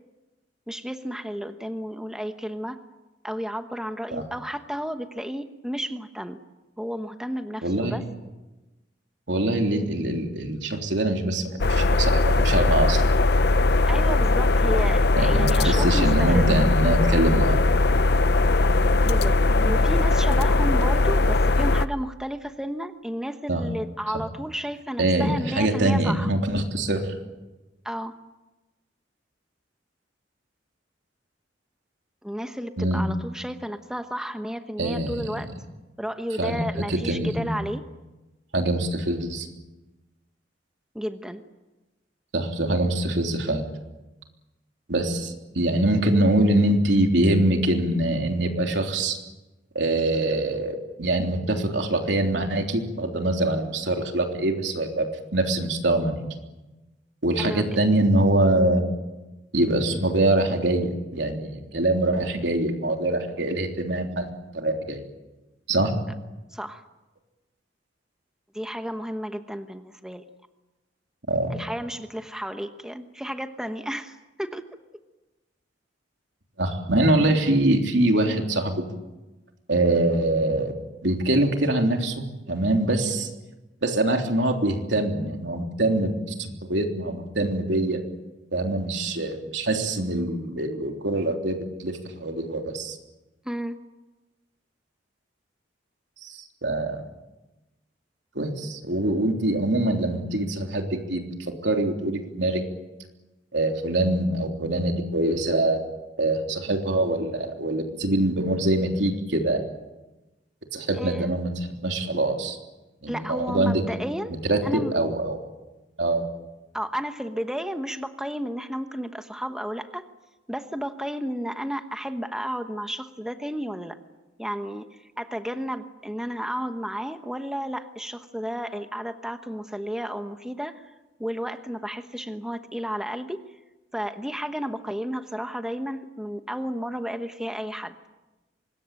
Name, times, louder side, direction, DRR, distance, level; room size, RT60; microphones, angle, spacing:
voice 1, 0.7-2.8 3.2-6.4 6.8-8.0 13.9-16.7 19.0-26.3 27.8-28.1 32.2-35.5 36.0-37.8 40.9-41.4 57.4-57.6 66.5-66.8 68.5-70.2 71.5-74.6 93.4-93.8 111.0-111.3 113.1-114.3 114.6-115.0 116.7-120.1 120.5-124.0 124.4-130.9 131.2-133.4 133.9-137.9, equal, 5° right, 7 dB, 1.1 m, -32 dB
voice 2, 7.6-8.0 9.3-13.0 15.1-17.6 23.5-23.6 25.0-27.2 32.8-33.0 34.8-35.4 36.4-37.6 38.5-39.5 42.3-43.6 44.9-49.2 49.8-56.2 57.2-58.8 59.5-64.3 64.5-65.0 65.7-65.9 71.3-71.5 76.6-78.8 79.7-80.7 81.0-82.2 82.5-83.3 83.8-86.1 86.4-88.0 88.5-93.0 96.2-97.0 98.4-101.2 101.6-102.6 103.5-105.8 106.2-109.6 110.7-111.5 111.8-112.6 113.0-113.8 114.4-115.4 116.0-116.2, right 1 dB, 75° right, 3 dB, 3.5 m, -24 dB
sound 1, 11.6-21.9, left 2 dB, 60° left, 0.8 m, -20 dB
25.0 x 21.0 x 9.1 m, 1.1 s
head